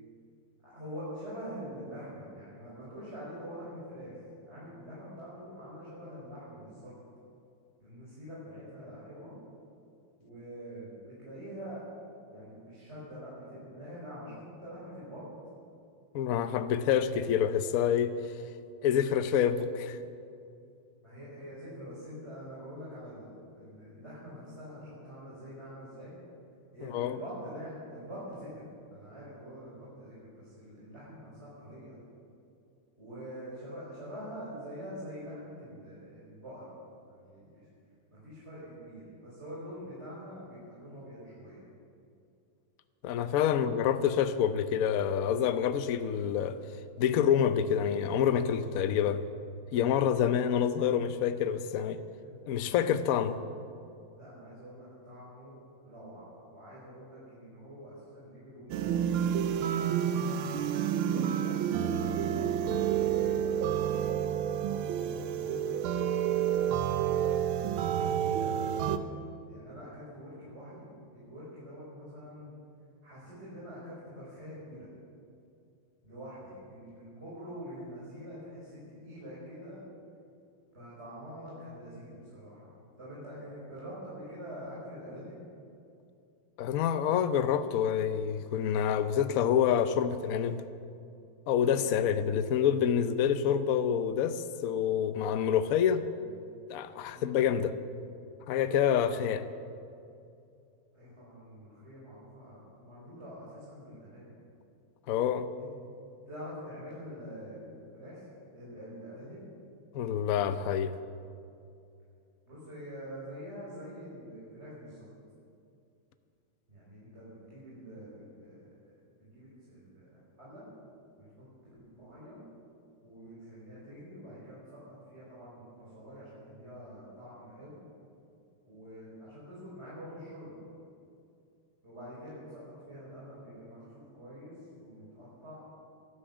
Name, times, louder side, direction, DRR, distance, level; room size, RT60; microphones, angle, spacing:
voice 1, 0.6-4.1 4.5-6.9 7.8-9.3 10.2-11.8 12.3-15.2 21.0-26.2 26.7-28.6 28.9-31.9 33.0-36.7 37.1-37.6 38.2-41.6 43.5-43.6 54.2-55.5 55.8-58.9 59.7-63.7 64.4-65.7 67.3-69.1 69.5-70.9 71.1-72.5 73.0-74.9 76.0-79.8 80.7-82.7 83.0-85.4 97.1-97.4 100.9-104.4 105.6-105.7 106.3-108.2 108.5-109.4 112.5-115.0 116.7-118.6 119.2-120.1 120.4-120.6 121.4-121.5 121.7-122.4 123.0-124.8 125.1-127.8 128.6-130.6 131.8-135.6, equal, 30° right, -10 dB, 5.2 m, -45 dB
voice 2, 16.1-18.1 18.8-20.0 26.8-27.2 43.0-46.6 47.0-49.2 49.7-52.0 52.5-53.4 86.6-90.6 91.5-96.0 96.7-97.7 98.5-99.4 105.1-105.5 109.9-110.9, left 8 dB, 75° left, 11 dB, 0.8 m, -27 dB
sound 1, 58.7-69.0, right 9 dB, 80° right, 1.6 m, -29 dB
12.5 x 12.0 x 8.0 m, 2.6 s
omnidirectional pair, 2.3 m